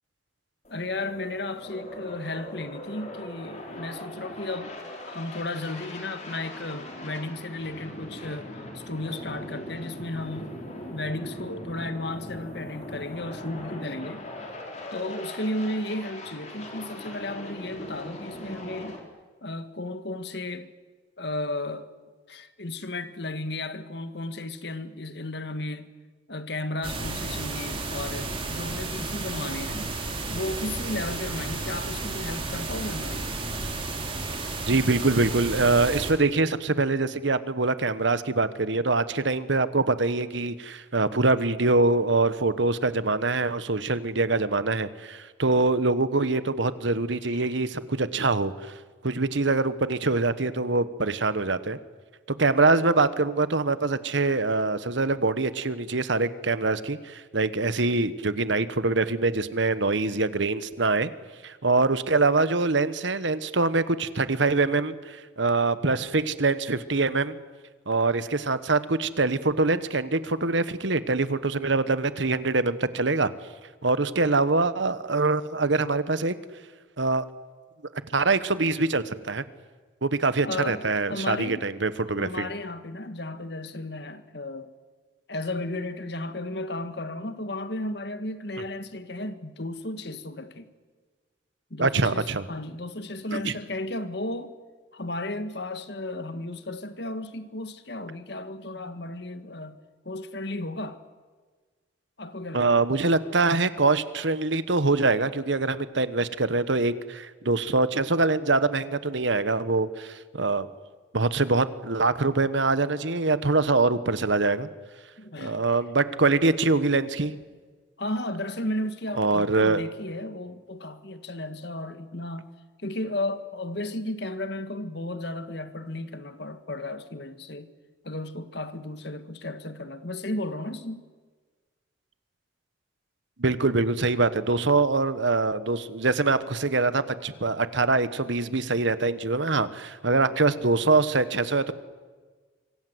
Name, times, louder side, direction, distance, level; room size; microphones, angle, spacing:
sound 1, 0.6-19.0, left 1 dB, 35° left, 3.9 m, -40 dB
voice 1, 0.7-4.8 5.0-10.6 10.9-14.3 14.9-19.0 19.4-20.7 21.2-21.9 22.3-25.9 26.3-29.9 30.3-33.3 47.3-47.5 80.4-81.7 82.1-84.7 85.3-90.7 91.7-94.5 94.9-99.8 100.0-101.0 102.2-102.9 115.2-115.8 118.0-122.4 122.8-127.7 128.0-131.0, left 2 dB, 60° left, 1.6 m, -34 dB
sound 2, 26.8-36.1, right 3 dB, 25° right, 3.1 m, -32 dB
voice 2, 34.7-48.7 49.0-51.8 52.4-61.1 61.4-67.4 67.9-73.3 73.8-76.3 77.0-77.2 78.1-79.4 80.0-82.5 91.8-92.4 93.3-93.5 102.5-110.7 111.1-114.7 115.4-117.4 119.2-119.8 133.4-141.7, right 3 dB, 70° right, 1.3 m, -24 dB
26.0 x 24.5 x 8.1 m
head